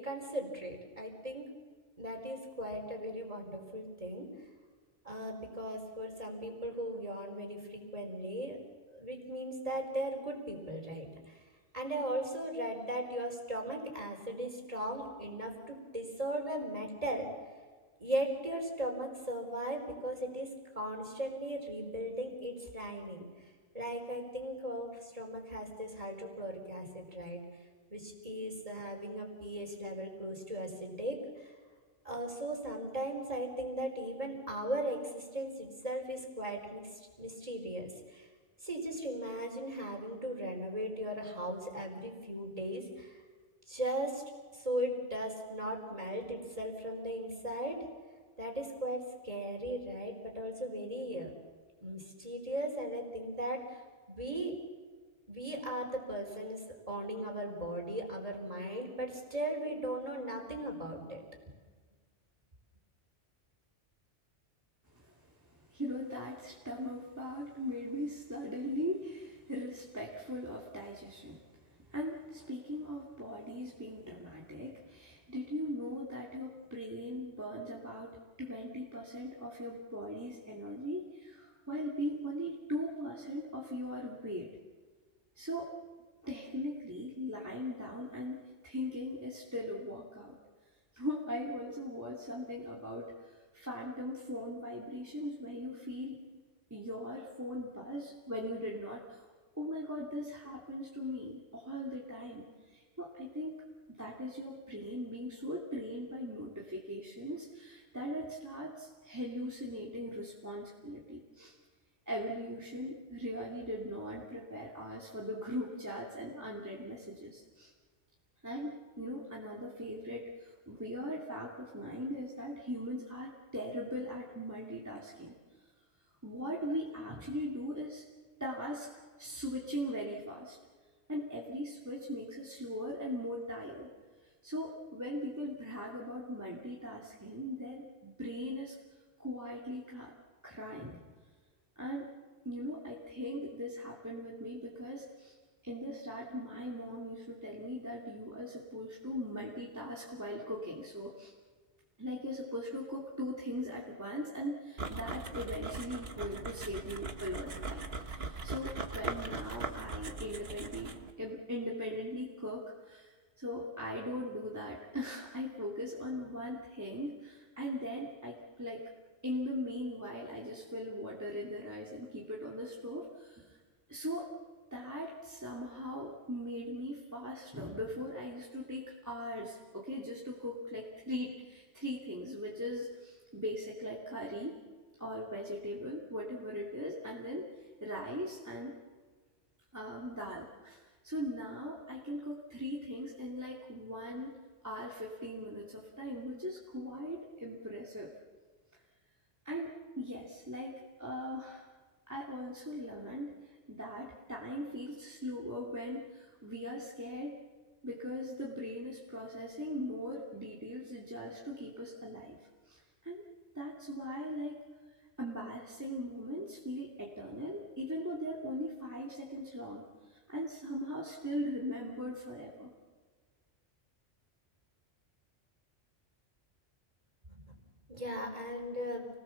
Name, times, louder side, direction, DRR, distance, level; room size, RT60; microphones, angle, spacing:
voice 1, 0.0-1.5 2.0-4.3 5.0-8.6 8.9-11.4 11.7-17.3 18.0-20.5 20.7-23.3 23.7-27.4 27.9-31.5 32.0-36.8 37.2-38.3 38.6-43.2 43.7-44.2 44.5-47.8 48.4-51.3 51.8-53.8 54.1-54.5 55.3-61.5 227.4-227.5 227.9-229.1, right 1 dB, 30° right, 1 dB, 4.5 m, -38 dB
voice 2, 65.5-71.4 71.9-84.5 85.4-85.7 86.2-90.4 90.9-96.3 96.7-99.2 99.6-103.6 103.9-111.5 112.1-117.7 118.4-125.4 126.2-128.0 128.4-128.9 129.2-130.6 131.1-133.9 134.4-138.8 139.2-140.1 140.4-141.1 141.8-142.1 142.4-145.4 145.6-151.3 152.0-157.8 158.1-160.9 161.2-168.8 169.2-173.6 173.9-174.3 174.7-184.5 185.0-188.7 189.7-198.1 199.4-201.6 202.1-203.3 203.7-207.3 207.8-212.4 212.7-213.2 213.5-214.6 215.2-222.7, equal, 15° right, -4 dB, 2.7 m, -40 dB
sound 1, 154.8-161.1, right 3 dB, 55° right, 1.7 m, -40 dB
29.5 x 19.5 x 7.2 m, 1.5 s
omnidirectional pair, 1.2 m